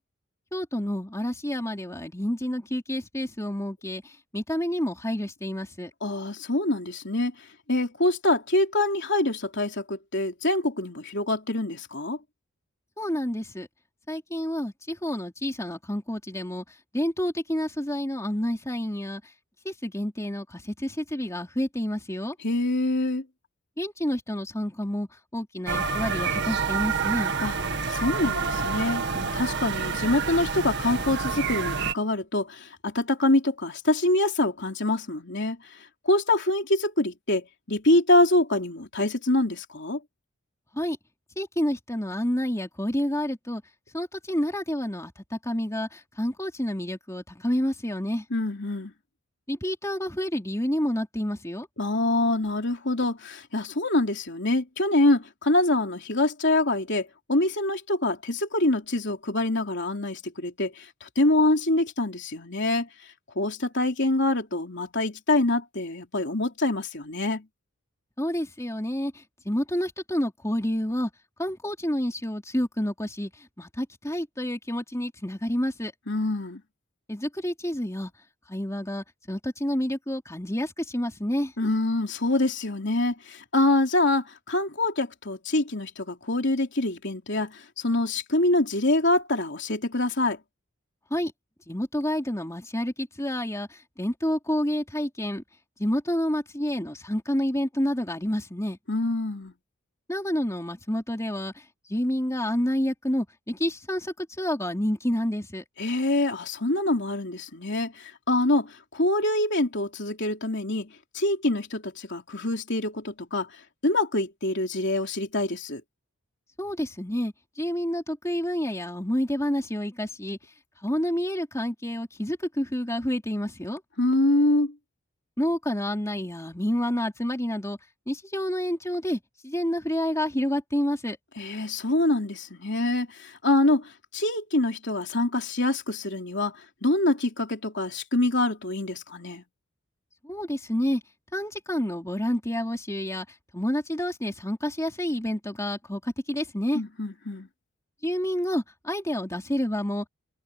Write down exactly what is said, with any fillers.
京都の嵐山では臨時の休憩スペースを設け、見た目にも配慮しています。ああ、そうなんですね。えーこうした景観に配慮した対策って全国にも広がってるんですか？そうなんです。最近は地方の小さな観光地でも伝統的な素材の案内サインや季節限定の仮設設備が増えていますよ。へえ。現地の人の参加も大きな役割を果たしていますね。あ、そうなんですね。まあ確かに地元の人が観光地作りに関わると、温かみとか親しみやすさを感じますもんね。こうした雰囲気作りってリピーター増加にも大切なんですか？はい。地域の人の案内や交流があると、その土地ならではの温かみが観光地の魅力を高めますよね。うんうん。リピーターが増える理由にもなっていますよ。ああ、なるほど。いや、そうなんですよね。去年、金沢の東茶屋街でお店の人が手作りの地図を配りながら案内してくれて、とても安心できたんですよね。こうした体験があると、また行きたいなってやっぱり思っちゃいますよね。そうですよね。地元の人との交流は観光地の印象を強く残し、また来たいという気持ちにつながります。うん。手作り地図や会話がその土地の魅力を感じやすくしますね。うーん、そうですよね。ああ、じゃあ、観光客と地域の人が交流できるイベントや、その仕組みの事例があったら教えてください。はい。地元ガイドの街歩きツアーや伝統工芸体験、地元の祭りへの参加のイベントなどがありますね。うーん。長野の松本では住民が案内役の歴史散策ツアーが人気なんです。ええ、あ、そんなのもあるんですね。あの、交流イベントを続けるために、地域の人たちが工夫していることとか、うまくいっている事例を知りたいです。そうですね。住民の得意分野や思い出話を生かし、顔の見える関係を築く工夫が増えていますよ。ふーん。農家の案内や民話の集まりなど、日常の延長で自然な触れ合いが広がっています。ええ、そうなんですね。あの、地域の人が参加しやすくするには、どんなきっかけとか仕組みがあるといいんですかね。そうですね。短時間のボランティア募集や友達同士で参加しやすいイベントが効果的ですね。うんうんうん。住民がアイデアを出せる場も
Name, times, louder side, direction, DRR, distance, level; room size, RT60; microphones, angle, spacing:
voice 1, 0.5-5.9 13.0-13.7 14.1-19.3 19.6-22.4 23.8-27.3 40.7-41.0 41.4-43.6 43.9-48.3 49.5-51.7 68.2-71.1 71.4-75.9 77.1-78.1 78.5-81.5 91.1-91.3 91.7-95.4 95.8-98.8 100.1-105.6 116.6-120.4 120.8-123.8 125.4-127.8 128.1-131.2 140.2-141.0 141.3-146.8 148.0-150.1, equal, 15° left, 4.0 m, -29 dB
voice 2, 6.0-12.2 22.4-23.2 27.4-27.5 27.9-40.0 48.3-48.9 51.8-62.9 63.4-67.4 76.1-76.6 81.6-90.4 98.9-99.5 105.8-113.5 113.8-115.8 124.0-124.7 131.4-139.4 146.7-147.5, left 2 dB, 55° left, 3.6 m, -25 dB
sound 1, 25.7-31.9, right 5 dB, 50° right, 2.0 m, -28 dB
open air
head